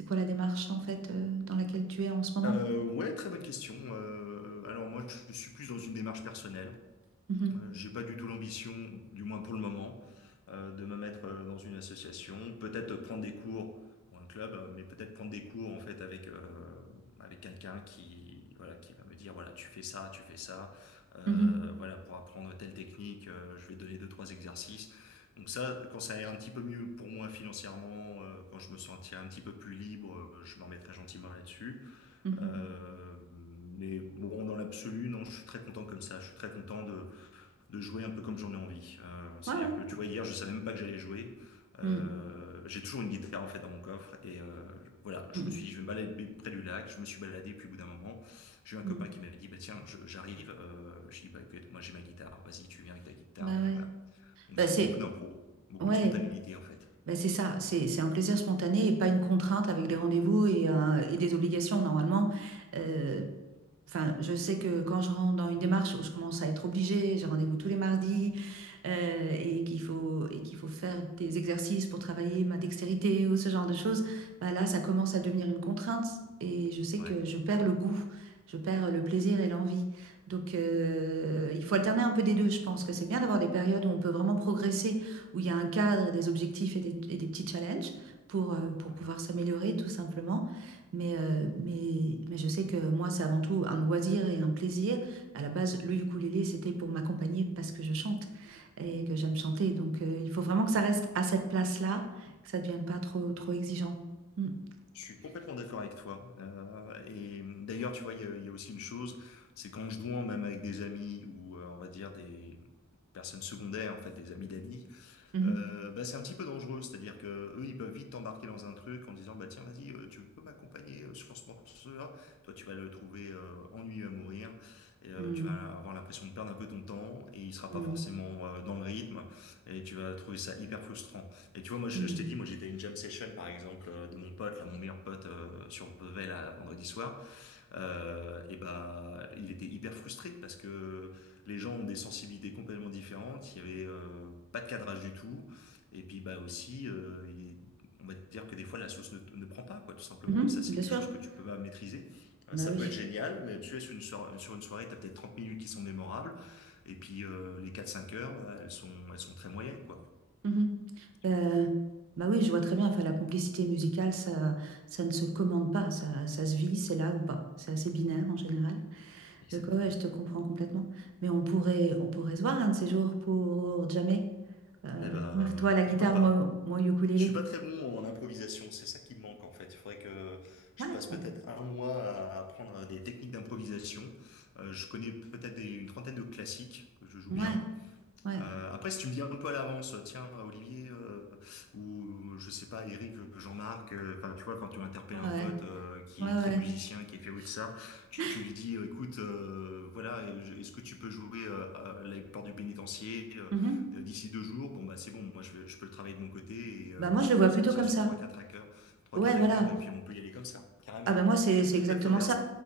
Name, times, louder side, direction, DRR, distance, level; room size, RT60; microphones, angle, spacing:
voice 1, 0.1-2.6 7.3-7.6 21.3-21.6 32.2-32.5 39.5-39.7 41.8-42.0 45.3-45.5 48.8-49.0 53.4-53.8 54.6-54.9 55.8-56.1 57.1-63.3 63.9-76.1 76.4-78.0 78.5-87.9 88.3-102.0 102.5-104.0 104.4-104.5 115.3-115.5 125.2-125.5 127.7-128.0 131.9-132.2 150.3-151.0 152.5-152.8 160.4-160.7 161.2-161.7 162.2-167.4 167.7-170.9 171.2-174.2 174.8-177.3 180.8-181.2 187.3-187.6 188.2-188.4 195.1-195.5 196.2-196.6 198.2-198.4 203.5-203.7 207.0-208.1 209.1-209.7 211.1-212.3, right 3 dB, 65° right, 6 dB, 0.4 m, -30 dB
voice 2, 2.4-6.8 7.5-13.7 14.1-53.9 54.2-55.4 55.7-56.9 77.0-77.2 88.9-89.0 104.9-112.6 113.1-160.0 161.3-161.4 169.4-169.6 175.0-175.7 176.0-176.3 177.2-187.6 188.3-211.2 211.5-212.3, left 5 dB, 75° left, 7 dB, 0.3 m, -42 dB
2.6 x 2.4 x 3.8 m, 1.1 s
head